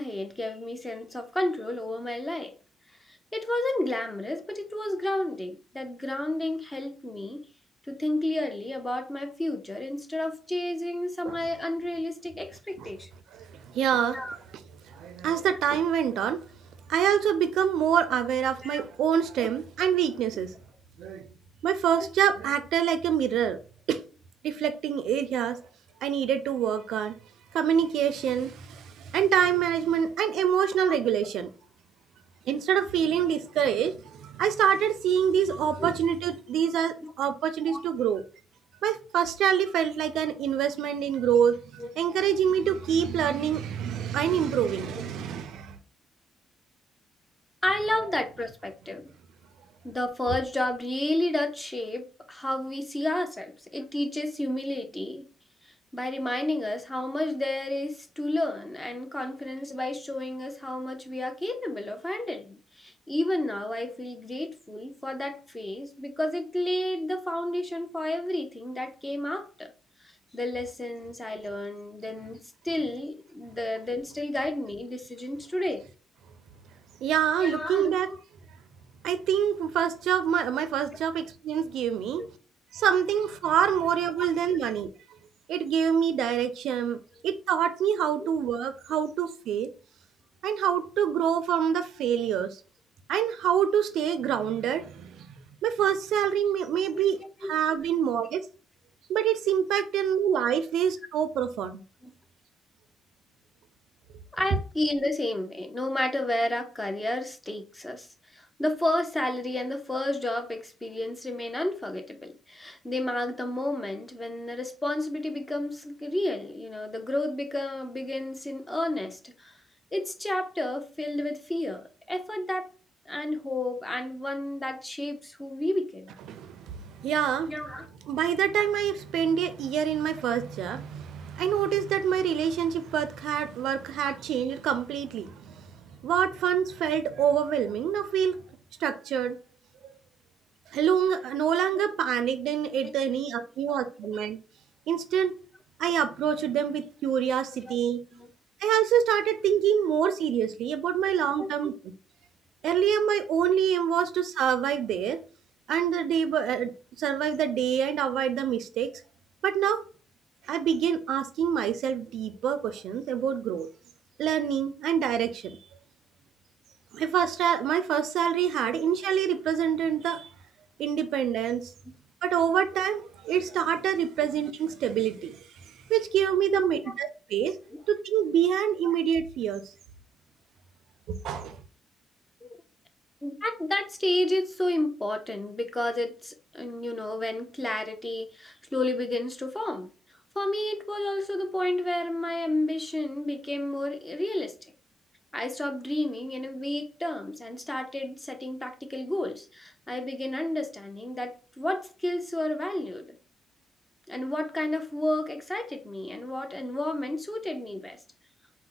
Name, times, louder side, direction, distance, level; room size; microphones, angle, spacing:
voice 1, 0.0-2.5 3.1-7.4 7.9-13.1 14.1-14.4 18.6-18.8 19.4-19.5 21.9-22.1 27.0-27.1 30.9-31.0 35.4-35.9 37.7-37.8 41.8-41.9 47.6-49.1 49.8-55.3 55.9-69.7 70.0-75.8 77.4-78.2 80.9-81.0 82.2-82.3 84.2-84.3 84.6-84.7 88.2-88.3 96.9-97.0 97.4-97.5 102.0-102.1 104.3-119.5 119.9-122.7 123.1-126.1 127.5-127.9 134.0-134.2 142.8-142.9 147.5-147.6 148.1-148.3 151.4-151.5 176.5-176.7 177.7-177.8 182.4-182.5 183.2-189.9 190.4-194.5 195.3-203.2 204.1-208.0, left 1 dB, 15° left, 0.8 m, -31 dB
voice 2, 13.3-14.3 14.5-14.6 14.9-16.4 16.9-20.5 21.0-21.3 21.6-23.6 23.9-24.0 24.4-25.6 26.0-27.1 27.5-31.5 32.5-38.2 38.8-45.8 77.0-78.1 79.0-82.3 82.7-84.9 85.5-89.7 90.4-92.5 93.1-95.3 95.6-98.4 99.1-101.8 126.3-127.5 128.1-135.7 136.0-138.4 138.8-139.4 140.7-144.4 144.9-145.3 145.8-148.0 148.6-151.7 152.6-155.2 155.7-156.7 157.0-158.9 159.4-159.8 160.5-163.7 164.2-165.6 166.9-170.3 170.8-171.7 172.2-175.5 175.9-177.6 177.9-179.6 181.1-181.6, right 8 dB, 80° right, 0.5 m, -26 dB
4.4 x 2.2 x 3.9 m
cardioid pair, 90°, 0 cm